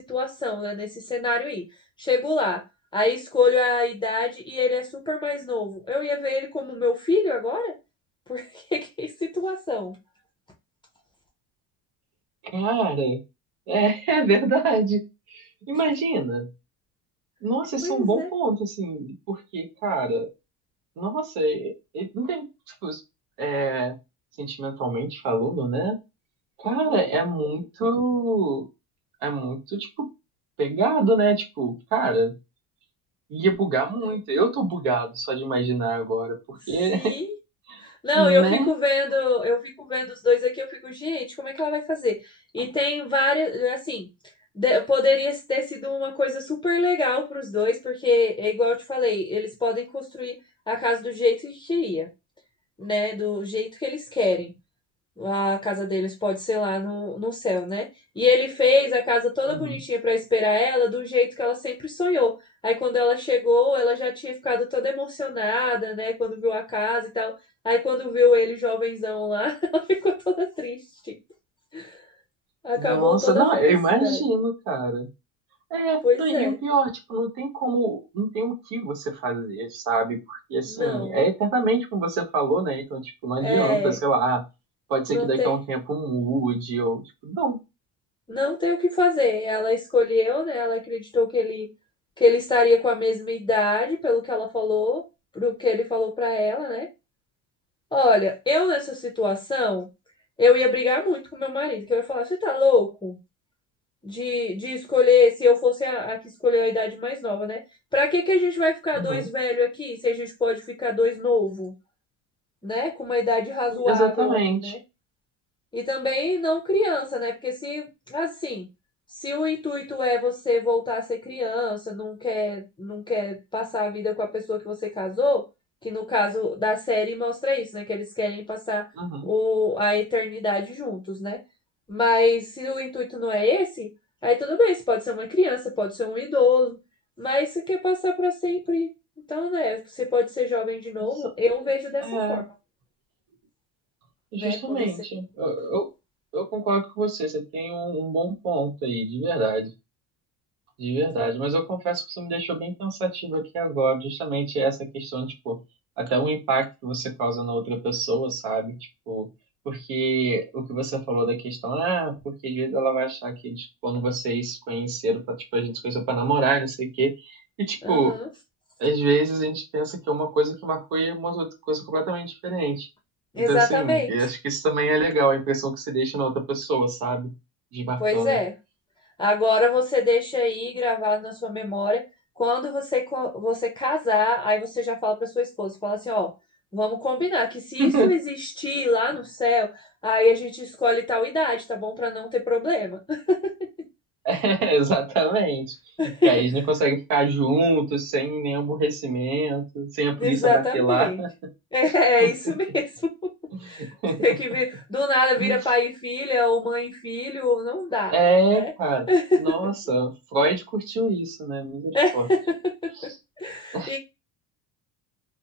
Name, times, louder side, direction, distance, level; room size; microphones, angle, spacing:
voice 1, 0.1-1.6 2.0-2.6 2.9-7.7 8.3-9.9 17.8-18.3 26.6-27.0 34.0-34.1 36.9-37.3 37.8-42.2 42.5-44.1 44.6-50.4 50.7-52.1 52.8-54.5 55.2-57.9 58.2-62.4 62.6-67.3 67.6-70.8 71.1-71.2 71.7-72.0 72.6-73.7 74.0-74.2 76.0-76.6 80.6-81.2 83.4-84.0 85.1-85.6 88.3-91.7 92.2-95.0 95.3-96.9 97.9-99.9 100.4-103.2 104.0-107.6 107.9-111.7 112.6-114.8 115.7-118.7 119.2-125.4 125.8-128.9 129.2-131.4 131.9-133.9 134.2-136.8 137.2-138.9 139.3-142.4 144.4-144.9 167.8-168.3 173.3-174.1 178.0-178.5 179.2-182.0 182.4-186.3 186.7-193.5 196.0-196.3 200.2-201.2 201.7-203.3 203.6-203.9 204.2-208.1 208.5-208.7 209.1-209.4 211.9-212.4 212.8-213.1 213.4-214.0, left 3 dB, 10° left, 0.5 m, -24 dB
voice 2, 12.5-13.2 13.7-15.0 15.3-16.5 17.4-20.3 21.0-22.4 22.8-23.0 23.4-24.0 24.4-26.0 26.6-28.7 29.2-30.1 30.6-32.4 33.3-37.1 37.7-37.8 38.1-38.7 59.5-59.8 72.8-75.1 75.7-84.4 84.9-87.6 109.0-109.3 113.8-114.8 129.0-129.3 141.0-141.3 142.0-142.4 144.3-145.9 146.3-149.7 150.8-155.6 156.0-158.8 159.1-159.3 159.6-168.2 168.8-172.9 173.5-177.3 177.7-178.4 187.8-188.1 194.2-195.8 196.0-201.3 202.2-202.3 203.5-204.4 205.4-205.6 208.1-209.1 209.4-212.3 213.0-213.1 213.7-214.0, right 3 dB, 80° right, 1.0 m, -25 dB
2.5 x 2.1 x 2.7 m
cardioid pair, 125°, 40 cm